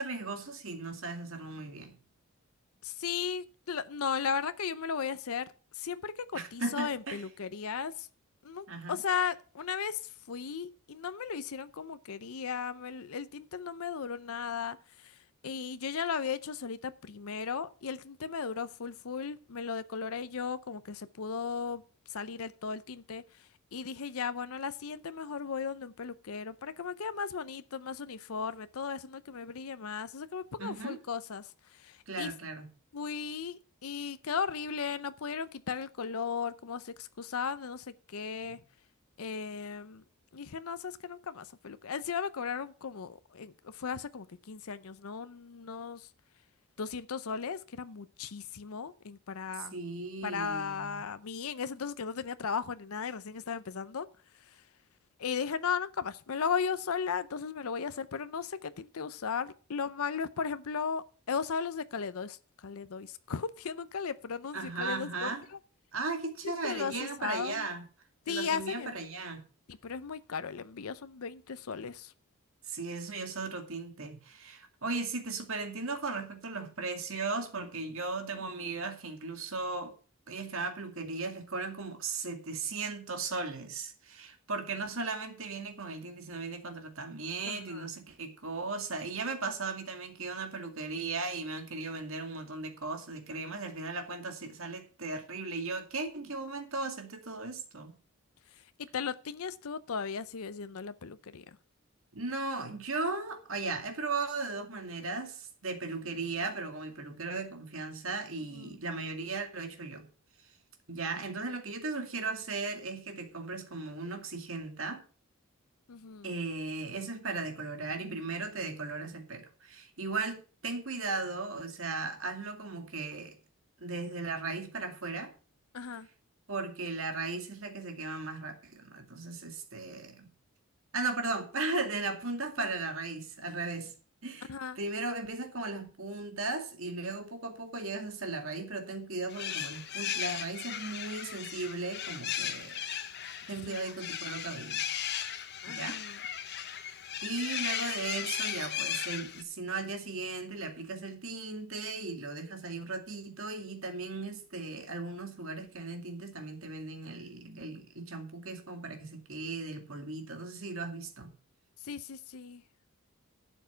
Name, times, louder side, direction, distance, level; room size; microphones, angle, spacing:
voice 1, 0.0-2.0 6.3-7.2 8.7-9.0 30.6-31.0 32.1-32.7 49.6-51.0 64.5-65.4 65.9-67.8 68.3-69.4 72.6-80.0 80.3-98.0 102.1-110.1 110.9-115.0 116.2-123.4 123.8-125.3 126.5-130.3 130.9-133.9 134.2-134.5 134.8-142.8 143.5-144.8 145.7-146.0 147.2-161.3, right 3 dB, 65° right, 2.3 m, -37 dB
voice 2, 2.8-5.5 5.7-8.1 8.4-32.3 32.9-38.6 39.2-40.0 40.3-46.1 46.8-49.8 50.2-54.1 54.3-54.6 55.2-65.6 66.4-67.7 68.3-68.9 69.7-72.1 87.4-87.9 98.5-101.6 108.5-108.8 115.9-116.3 125.7-126.1 132.6-132.7 134.5-134.8 143.7-143.8 145.6-146.2 161.8-162.6, left 6 dB, 75° left, 0.6 m, -36 dB
sound 1, 139.3-149.4, left 10 dB, 50° left, 0.9 m, -36 dB
12.0 x 7.2 x 5.6 m
head